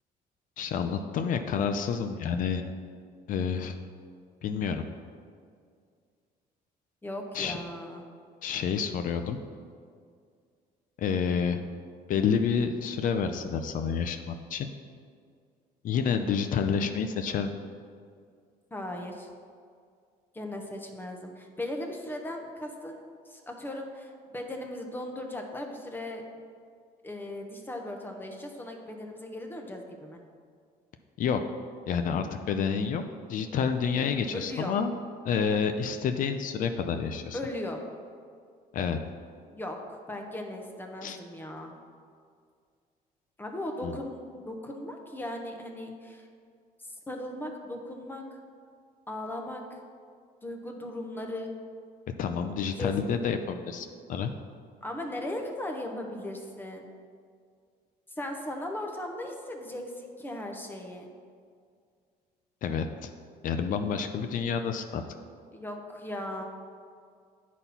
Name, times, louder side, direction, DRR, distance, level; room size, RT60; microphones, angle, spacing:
voice 1, 0.6-2.6 3.3-3.8 4.4-4.8 7.3-7.6 8.4-9.4 11.0-11.6 12.1-14.7 15.8-17.5 31.2-31.4 31.9-33.0 33.3-34.9 35.2-37.4 38.7-39.0 41.0-41.2 43.8-43.9 52.2-54.3 62.6-63.1 63.4-65.0, left 6 dB, 60° left, 7 dB, 0.5 m, -29 dB
voice 2, 7.0-8.0 16.4-16.9 18.7-19.3 20.3-23.0 23.2-26.4 27.0-30.2 34.3-34.8 37.3-37.8 39.5-41.7 43.4-46.3 46.8-48.4 49.1-49.8 50.4-51.5 52.7-53.4 54.8-56.8 58.2-61.1 65.5-66.4, left 1 dB, 15° left, 3 dB, 0.9 m, -38 dB
9.0 x 4.2 x 5.6 m, 2.1 s
cardioid pair, 125°, 16 cm